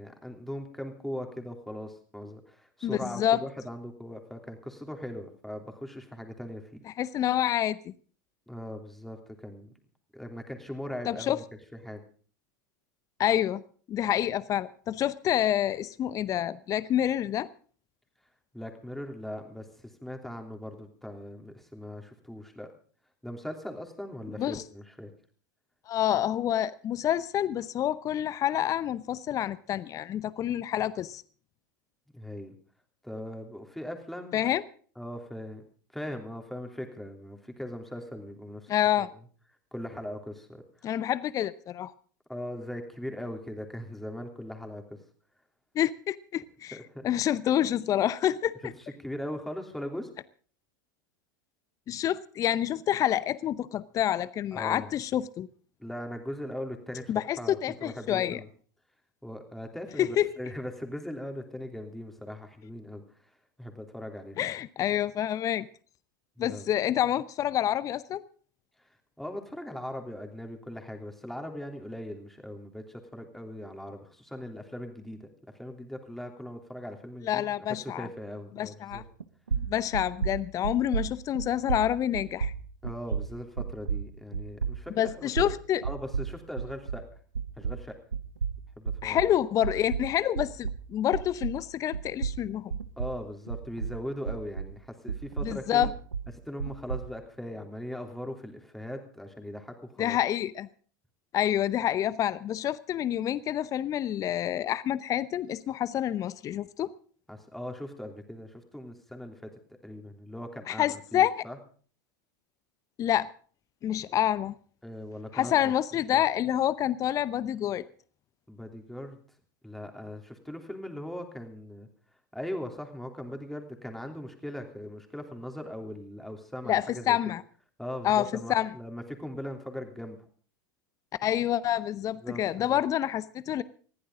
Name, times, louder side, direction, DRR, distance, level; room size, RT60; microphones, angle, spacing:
voice 1, 0.0-6.8 8.5-9.7 10.1-11.4 11.8-12.0 18.5-22.7 23.2-25.1 32.1-32.5 33.0-34.6 35.0-35.6 35.9-38.7 39.0-39.1 39.7-40.9 42.3-45.0 46.7-47.1 49.0-50.1 54.5-54.9 55.8-58.5 59.2-63.3 63.6-64.4 66.4-66.7 68.8-68.9 69.2-75.3 75.5-79.0 82.8-85.5 85.8-87.0 87.6-87.9 88.8-89.3 93.0-95.9 96.4-100.2 107.3-109.5 109.8-111.6 114.8-115.7 116.1-116.2 118.5-119.2 119.6-121.9 122.3-127.2 127.8-130.2 132.2-132.8, left 1 dB, ahead, 3 dB, 3.2 m, -40 dB
voice 2, 2.8-3.4 7.0-7.9 11.1-11.4 13.2-13.6 13.9-17.5 24.4-24.6 25.9-31.2 34.3-34.6 38.7-39.1 40.8-41.9 45.7-46.8 47.0-48.7 51.9-55.5 57.1-58.4 60.0-60.3 64.4-65.7 66.4-68.2 77.2-78.1 78.6-79.0 79.6-82.5 85.0-85.8 89.0-92.7 95.4-95.9 100.0-100.7 101.3-106.9 110.7-111.4 113.0-113.3 113.8-114.5 115.3-117.8 126.7-127.4 128.0-128.7 131.2-133.6, left 11 dB, 30° left, 18 dB, 0.7 m, -28 dB
sound 1, 78.9-79.2 79.5-87.1 87.4-91.7 91.9-94.8 95.1-97.1, right 6 dB, 85° right, 1.1 m, -33 dB
21.0 x 15.0 x 3.8 m, 0.42 s
figure-of-eight pair, 85°, 11 cm